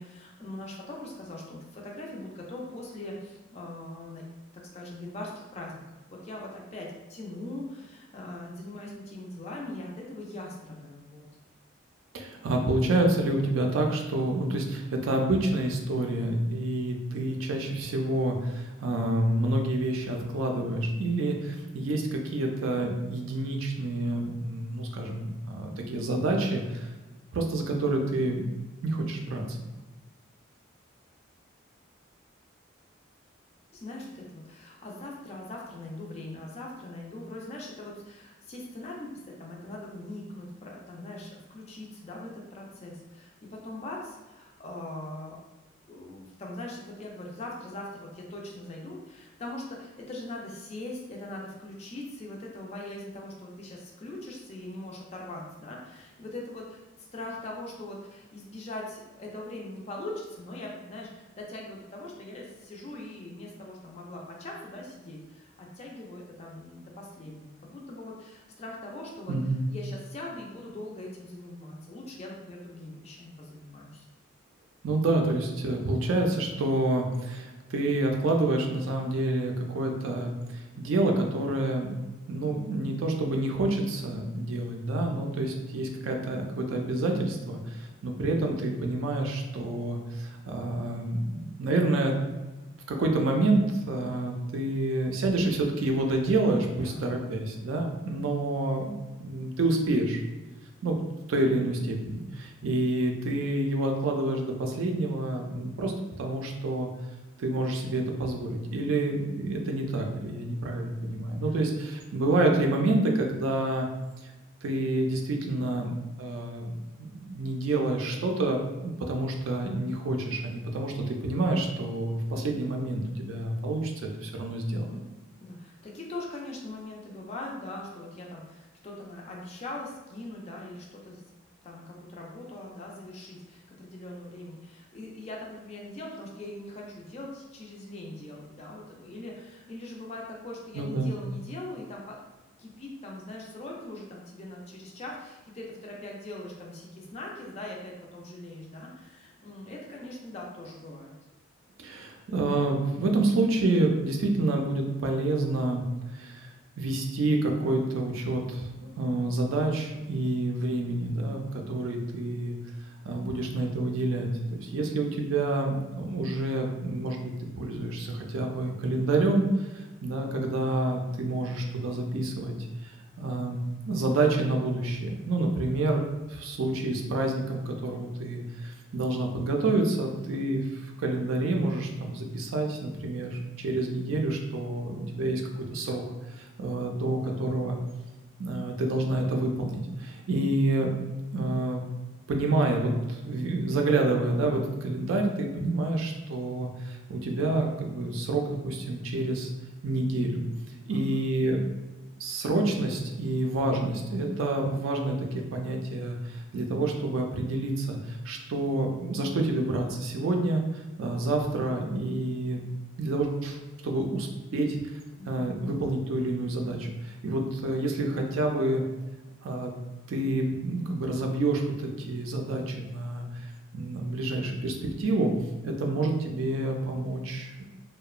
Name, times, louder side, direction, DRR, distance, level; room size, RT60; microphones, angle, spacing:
voice 1, 0.0-4.2 4.5-5.8 6.1-11.3 33.7-45.4 45.9-69.3 69.7-74.1 96.7-97.1 111.5-111.6 124.7-125.0 125.4-131.2 131.6-142.2 142.6-151.1 163.2-163.6 180.1-180.4 187.2-187.5 200.9-201.2 215.1-215.5 225.7-226.0, left 1 dB, 35° left, -1 dB, 0.4 m, -41 dB
voice 2, 12.1-26.9 27.3-28.5 28.8-29.6 69.3-69.6 74.8-82.0 82.3-92.1 92.9-100.2 100.8-101.0 101.3-106.9 107.4-113.9 114.6-116.7 117.0-124.8 140.7-141.2 151.8-155.8 156.1-156.5 156.8-162.5 163.0-172.5 172.8-173.6 173.9-176.0 176.3-187.8 188.4-190.9 191.3-191.8 192.3-199.5 199.8-200.4 200.9-201.6 202.2-212.6 213.0-214.9 215.3-218.8 219.4-219.7 220.1-225.3 225.6-227.6, right 2 dB, 90° right, 2 dB, 0.4 m, -28 dB
2.8 x 2.1 x 2.3 m, 1.1 s
head